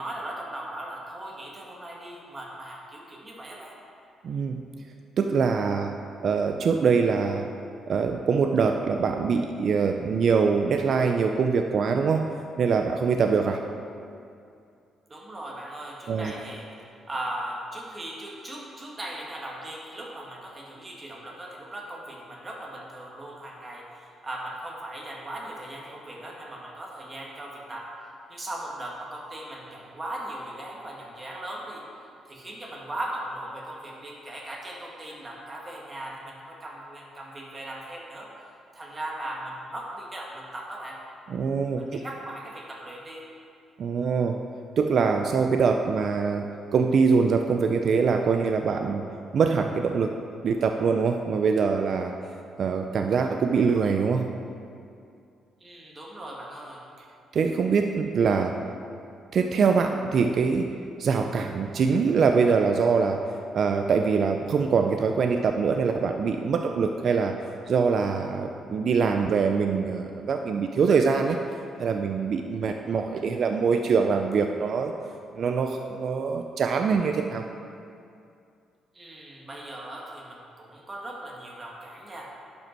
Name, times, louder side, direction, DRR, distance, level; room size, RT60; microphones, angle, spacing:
voice 1, 0.0-3.8 15.1-16.7 17.1-27.9 28.3-31.8 32.3-38.3 38.7-41.0 41.8-43.2 55.6-56.8 78.9-82.3, right 1 dB, 30° right, -3 dB, 2.0 m, -38 dB
voice 2, 4.2-4.6 5.2-6.0 6.2-7.5 7.9-12.3 12.6-13.6 16.1-16.3 41.3-41.8 43.8-44.4 44.8-49.1 49.3-50.2 50.4-52.1 52.6-54.3 57.3-58.5 59.3-60.7 61.0-63.3 63.5-67.4 67.7-71.4 71.8-74.9 75.3-77.4, right 5 dB, 60° right, 5 dB, 0.4 m, -23 dB
11.0 x 5.4 x 4.5 m, 2.4 s
supercardioid pair, 65°, 0 cm